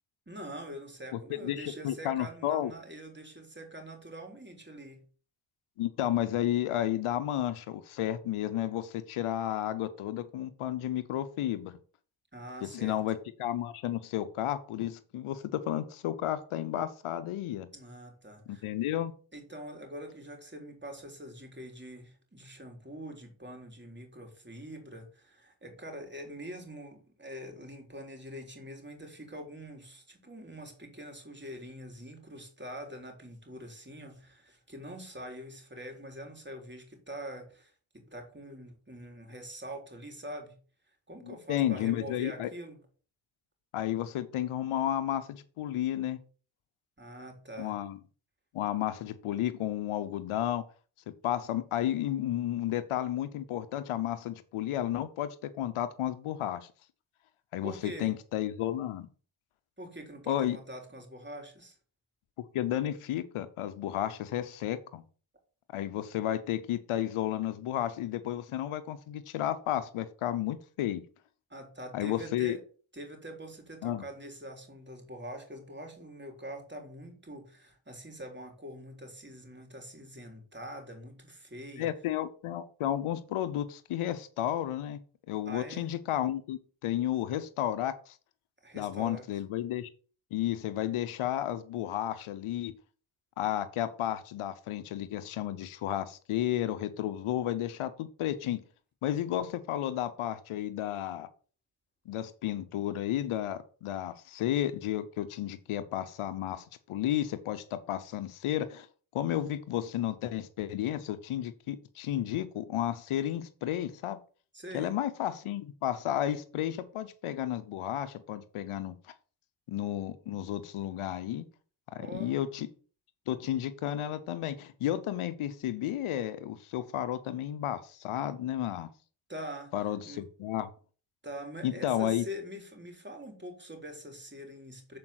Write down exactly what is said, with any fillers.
Não, eu não seco, Você não. Eu deixa deixo ele secar no secar, na, sol, na- eu deixo ele secar naturalmente ali. então, mas aí, aí dá mancha. O certo mesmo é você tirar a água toda com um pano de microfibra. Ah, Porque senão vai certo. ficar mancha no seu carro, por isso que você está falando que o seu carro está embaçado aí, ó. Ah, tá. Entendeu? Então, agora que já que você me passou essas dicas aí de, de shampoo, de pano de microfibra, é, cara, é mesmo é, limpando ele direitinho mesmo, ainda fica alguns, tipo umas pequenas sujeirinhas incrustadas na pintura assim, ó, que não sai, eu esfrego, mas ela não sai, eu vejo que tá, que tá com um ressalto ali, sabe? Como que eu faço para Entende, mas remover aí, aí, aquilo? aí você tem que arrumar uma massa de polir, né? Ah, tá. Uma, uma massa de polir com um algodão. Você passa. Aí, um detalhe muito importante: a massa de polir, ela não pode ter contato com as borrachas. Aí Por você tem que quê? estar isolando. Por que que não pode ter Oi, contato com as borrachas? porque danifica, as borrachas ressecam. Aí você vai ter que estar isolando as borrachas e depois você não vai conseguir tirar fácil, vai ficar muito feio. Ah, tá. Aí Teve até, você. teve até bom você ter Ah, tocado nesse assunto das borrachas, que as borrachas do meu carro tá muito, assim, sabe, uma cor muito, acis, muito acinzentada, muito é, feia. tem, al- tem, al- tem alguns produtos que restauram, né? Eu Ah, vou te é? indicar um que tem o Restaurax da Vonix, Restaurar. ele vai deixar. Isso, ele vai deixar as borrachas ali, a, que é a parte da frente ali que se chama de churrasqueira, o retrovisor, vai deixar tudo pretinho. Mas igual você falou da parte aí da das pinturas aí, da, da cera, de, que eu te indiquei a passar massa de polícia, pode estar passando cera. Como eu vi que você não tem experiência, eu te indique, te indico uma cera em spray, sabe? Que ela é Sei. mais facinho de passar. A spray já pode pegar nas borrachas, pode pegar no, no, nos outros lugares aí. Aí Ó, eu te tô te indicando ela também. E eu também percebi é, o seu farol também embaçado, né, Márcio? tá. Farol do seu carro. Tá, mas Então, essa aí cera, me, fa- me fala um pouco sobre essa cera em spray.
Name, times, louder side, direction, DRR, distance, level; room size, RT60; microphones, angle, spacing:
voice 1, 0.3-5.1 12.3-13.0 17.7-18.7 19.3-40.6 41.1-42.8 47.0-47.7 57.6-58.1 59.8-61.8 71.5-72.6 72.9-81.9 85.5-85.9 88.6-89.3 114.5-115.0 122.0-122.4 129.3-130.3 131.2-135.0, equal, 20° right, 3 dB, 3.8 m, -44 dB
voice 2, 1.3-2.7 5.8-11.7 12.6-17.7 18.5-19.1 41.2-42.5 43.7-46.2 47.6-48.0 48.5-50.6 51.1-56.7 57.5-59.1 60.3-60.6 62.5-65.0 65.7-71.1 71.9-72.6 73.8-74.0 81.8-85.0 85.3-88.2 88.7-89.9 90.3-92.7 93.4-98.6 99.0-101.3 102.1-108.9 109.1-114.2 114.7-118.9 119.7-121.5 121.9-122.7 123.3-128.9 129.7-130.7 131.6-132.2, left 12 dB, 85° left, 14 dB, 0.8 m, -32 dB
7.7 x 4.9 x 5.9 m, 0.39 s
supercardioid pair, 40°, 49 cm